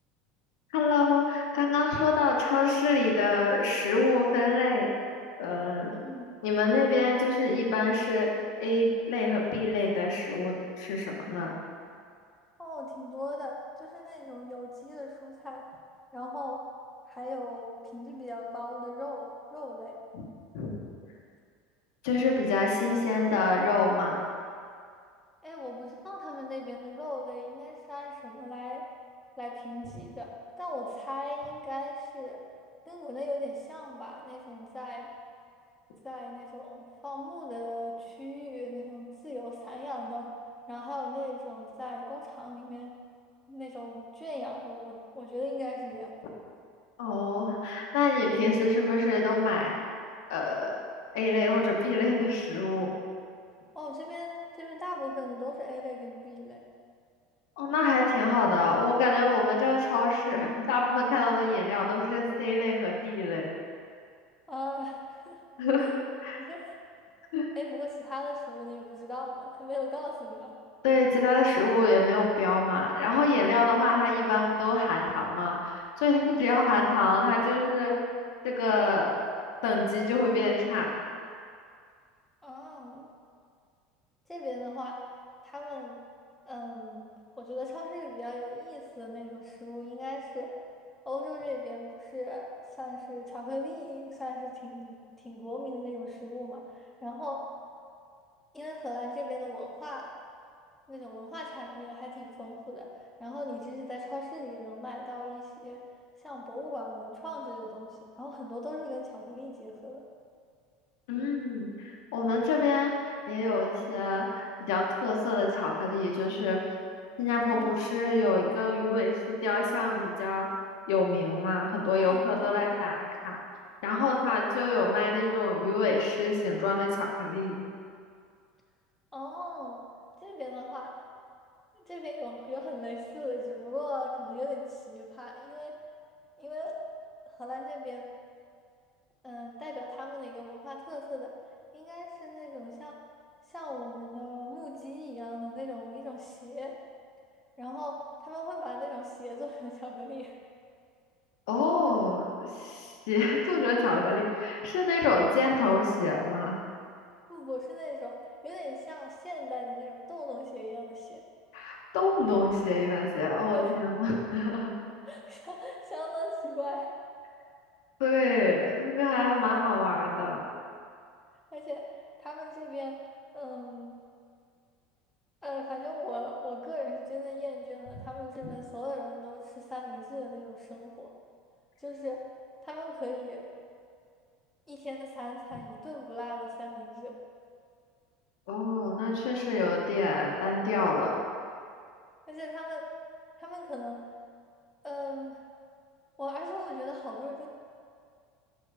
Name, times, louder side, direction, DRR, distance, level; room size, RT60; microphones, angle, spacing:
voice 1, 0.7-4.9 5.4-5.9 6.4-8.3 8.6-11.5 20.1-20.2 20.5-20.8 22.0-24.2 47.0-49.7 50.3-50.8 51.1-52.9 57.6-63.5 65.6-65.9 66.2-66.5 67.3-67.5 70.8-77.9 78.4-79.2 79.6-80.9 111.1-116.6 117.2-120.5 120.9-123.4 123.8-127.7 151.5-152.3 152.6-156.6 161.5-164.7 168.0-170.4 178.4-178.5 188.5-191.2, left 3 dB, 80° left, -1 dB, 1.1 m, -26 dB
voice 2, 5.9-6.4 12.6-15.7 16.1-16.7 17.1-20.0 25.4-28.9 29.4-32.4 32.9-35.1 36.0-40.3 40.7-42.9 43.5-46.1 53.7-56.6 64.5-65.4 65.8-65.9 66.3-66.7 67.6-70.6 82.4-83.1 84.3-85.1 85.4-86.0 86.5-87.0 87.4-90.5 91.0-96.6 97.0-97.5 98.5-100.1 100.9-102.9 103.2-105.8 106.2-110.0 117.5-117.7 122.0-122.8 124.2-124.4 129.1-129.8 130.2-131.0 131.7-135.8 136.4-136.8 137.3-138.1 139.2-141.3 141.7-143.0 143.5-146.8 147.6-150.4 157.3-161.2 163.5-163.7 165.1-166.9 171.5-171.9 172.2-173.0 173.3-173.9 175.4-181.1 181.8-182.2 182.6-183.5 184.7-187.2 192.3-192.9 193.4-194.0 194.8-195.4 196.2-197.5, left 1 dB, 5° left, -3 dB, 1.1 m, -39 dB
5.5 x 5.4 x 4.8 m, 2.2 s
supercardioid pair, 110°, 2 cm